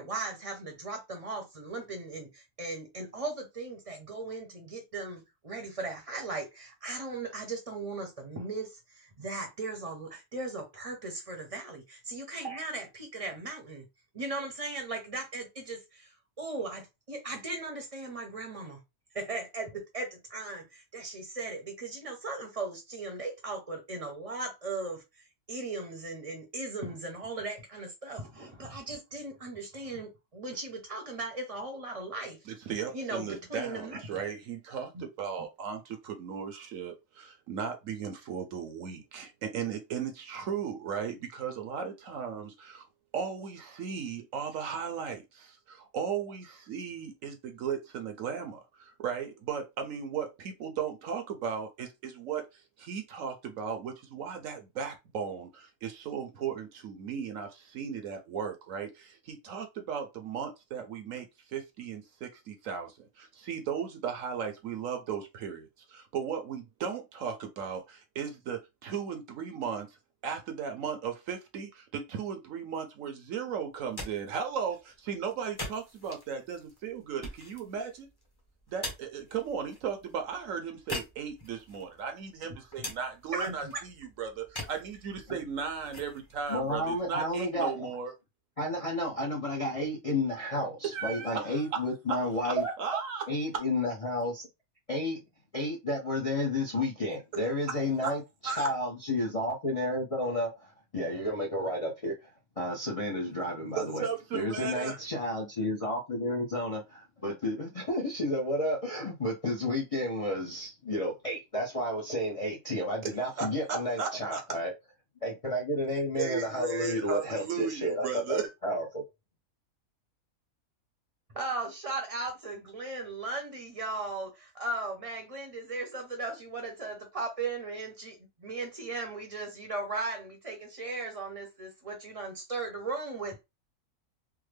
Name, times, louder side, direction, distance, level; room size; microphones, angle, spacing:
voice 1, 0.0-13.9 14.1-16.1 16.4-18.8 19.1-32.4 32.9-34.0 34.9-35.1 83.3-83.8 92.6-92.7 121.3-133.4, right 3 dB, 30° right, 0.7 m, -37 dB
voice 2, 32.5-42.9 43.1-70.0 70.2-78.1 78.7-88.1 90.9-91.6 92.1-92.2 92.4-93.2 98.0-98.1 98.4-98.7 103.7-105.0 113.4-114.4 116.2-118.4, right 7 dB, 70° right, 1.0 m, -36 dB
Digging with pick axe, 73.7-87.6, left 1 dB, 20° left, 0.8 m, -45 dB
voice 3, 86.5-87.9 88.6-92.6 93.3-94.5 94.9-95.2 95.5-104.1 104.3-114.7 115.2-119.0, left 1 dB, 40° left, 0.5 m, -31 dB
3.6 x 2.0 x 3.3 m
omnidirectional pair, 1.6 m